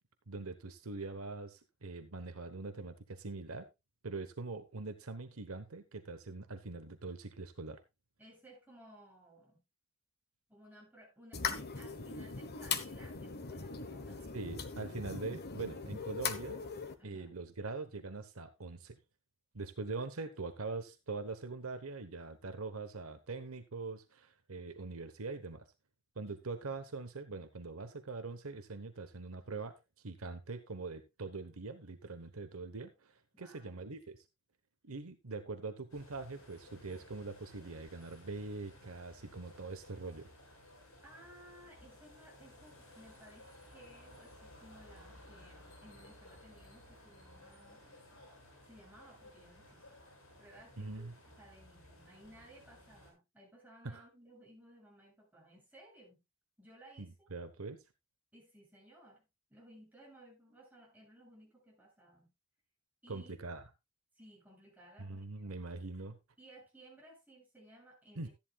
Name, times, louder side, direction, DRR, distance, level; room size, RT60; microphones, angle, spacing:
voice 1, 0.3-3.6 4.0-7.8 14.3-16.6 17.0-18.9 19.5-25.6 26.2-29.7 30.0-34.2 34.8-40.3 50.8-51.1 53.8-54.0 57.0-57.8 63.1-63.6 65.0-66.1 68.2-68.3, right 3 dB, 75° right, 9 dB, 1.1 m, -43 dB
voice 2, 8.2-9.6 10.5-14.4 17.0-17.3 33.3-34.0 41.0-47.8 48.6-50.0 50.4-51.1 51.4-56.2 56.6-57.3 58.3-62.3 63.0-63.3 64.2-65.6 66.4-68.3, right 1 dB, 10° right, -3 dB, 7.4 m, -59 dB
sound 1, 11.3-16.9, left 5 dB, 50° left, 1.1 m, -40 dB
sound 2, 35.9-53.1, left 1 dB, 75° left, 6.1 m, -57 dB
13.5 x 10.5 x 2.3 m, 0.24 s
head